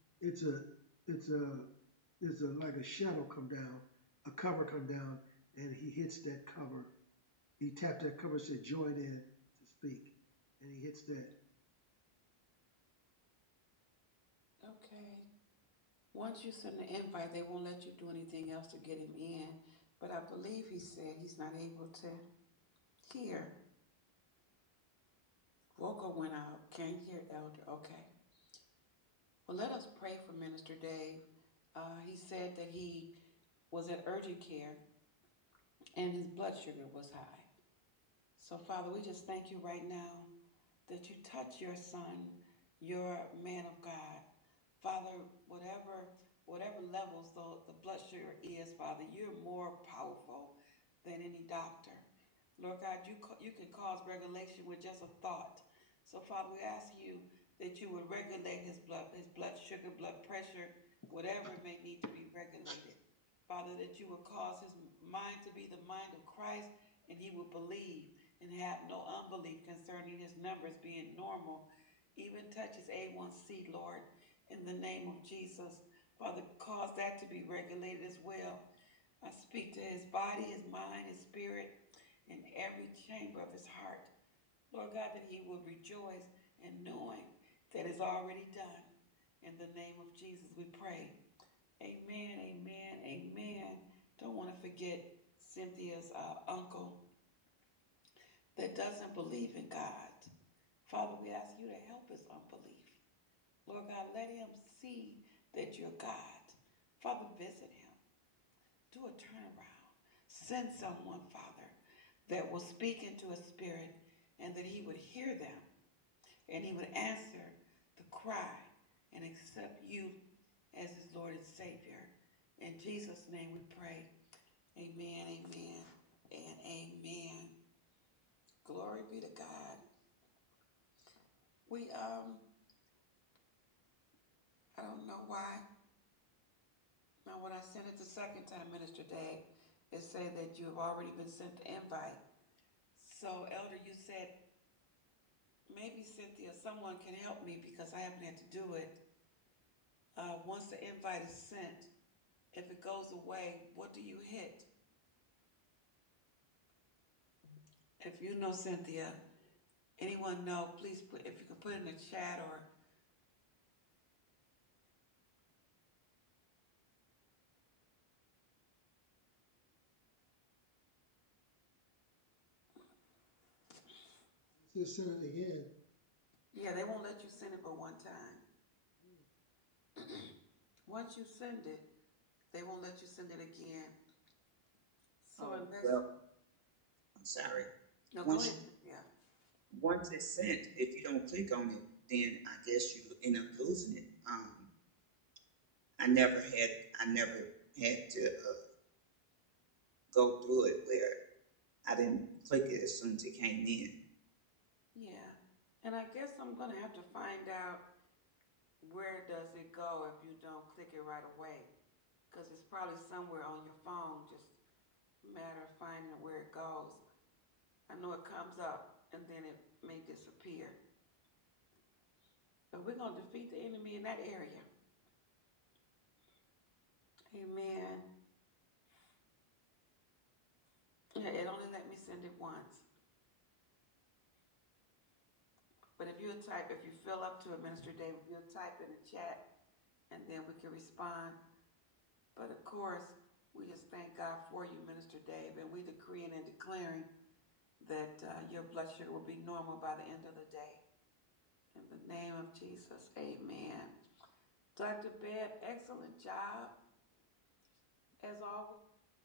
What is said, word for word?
it's a it's a it's a like a shadow come down, a cover come down, and he hits that cover. He tapped that cover, said join in to speak, and he hits that. Okay. Once you send the invite, they won't let you do anything else to get him in. But I believe he said he's not able to hear. Vocal went out. Can't hear Elder. Okay. Well, let us pray for Minister Dave. Uh, he said that he was at urgent care and his blood sugar was high. So, Father, we just thank you right now that you touch your son, your man of God. Father, whatever whatever levels the, the blood sugar is, Father, you're more powerful than any doctor. Lord God, you, you can cause regulation with just a thought. So, Father, we ask you that you would regulate his blood, his blood sugar, blood pressure, whatever may need to be regulated. Father, that you would cause his mind to be the mind of Christ, and he would believe and have no unbelief concerning his numbers being normal. Even touch his A one C, Lord, in the name of Jesus. Father, cause that to be regulated as well. I speak to his body, his mind, his spirit, and every chamber of his heart. Lord God, that he will rejoice in knowing that is already done. In the name of Jesus, we pray. Amen, amen, amen. Don't want to forget Cynthia's uh, uncle that doesn't believe in God. Father, we ask you to help his unbelief. Lord God, let him see that you're God. Father, visit him. Do a turnaround. Send someone, Father, that will speak into his spirit and that he would hear them and he would answer the cry and accept you as his Lord and Savior. In Jesus' name we pray. Amen, amen, and amen. Glory be to God. We, um, I don't know why. Now, when I sent it the second time, Minister Dave, it said that you have already been sent the invite. So, Elder, you said, maybe Cynthia, someone can help me because I haven't had to do it. Uh, once the invite is sent, if it goes away, what do you hit? If you know, Cynthia, anyone know, please put, if you can put in the chat or just send it again. Yeah, they won't let you send it but one time. Mm. Once you send it, they won't let you send it again. So oh, unless well, I'm sorry. No, once, go ahead. Yeah. Once it's sent, if you don't click on it, then I guess you end up losing it. Um, I never had, I never had to uh, go through it where I didn't click it as soon as it came in. Yeah, and I guess I'm going to have to find out where does it go if you don't click it right away, because it's probably somewhere on your phone, just a matter of finding where it goes. I know it comes up and then it may disappear. But we're going to defeat the enemy in that area. Amen. Yeah, it only let me send it once. But if you type, if you fill up to it, Minister Dave, if you'll type in the chat, and then we can respond. But of course, we just thank God for you, Minister Dave, and we decreeing and declaring that uh, your blood sugar will be normal by the end of the day. In the name of Jesus, amen. Doctor Bebb, excellent job, as always.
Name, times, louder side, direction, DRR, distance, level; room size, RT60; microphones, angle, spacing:
voice 1, 0.2-0.6 1.1-1.7 2.2-3.8 4.2-5.2 5.5-6.9 7.6-9.2 9.8-10.0 10.6-11.3 62.7-62.8 174.7-175.7 179.0-179.2, left 1 dB, 30° left, 4 dB, 0.4 m, -41 dB
voice 2, 14.6-15.3 16.1-22.2 23.0-23.5 25.8-28.1 29.5-31.2 31.7-33.3 33.7-34.8 35.9-37.4 38.4-40.3 40.9-42.3 42.8-44.2 44.8-46.1 46.5-50.8 51.0-52.0 52.6-55.5 55.7-57.2 57.6-60.7 61.1-62.9 63.5-81.7 81.9-84.0 84.7-86.2 86.6-88.9 89.4-91.1 91.8-95.0 95.5-96.9 98.2-100.3 100.9-102.9 103.7-106.4 107.0-107.9 108.9-115.6 116.2-117.5 118.0-118.7 119.1-120.1 120.7-122.1 122.6-124.0 124.3-124.4 124.8-126.0 126.3-127.5 128.6-129.8 131.0-131.1 131.7-132.4 134.7-135.6 137.3-142.2 143.0-144.3 145.7-148.9 150.1-151.7 152.5-154.5 157.4-157.6 158.0-159.5 160.0-162.6 172.8-172.9 173.7-174.2 176.5-178.4 180.0-180.3 180.9-181.8 182.5-183.9 185.3-185.9 188.1-188.5 188.8-189.0 204.9-205.4 205.8-207.8 208.8-211.6 212.3-214.5 215.2-216.9 217.9-218.8 219.1-219.6 219.8-220.7 222.7-224.7 227.3-228.0 228.9-229.1 231.1-232.8 236.0-239.4 240.1-241.3 242.4-243.1 243.5-247.0 247.8-250.8 251.7-253.9 254.2-254.3 254.8-256.7 258.2-258.7, left 2 dB, 70° left, 3 dB, 1.4 m, -47 dB
voice 3, 185.4-186.0 187.2-187.6 188.2-188.5 189.7-191.8 192.1-194.7 196.0-197.4 197.8-198.6 200.1-201.2 201.8-203.9, right 5 dB, 90° right, 4 dB, 1.3 m, -36 dB
16.5 x 7.1 x 2.6 m, 0.71 s
omnidirectional pair, 1.0 m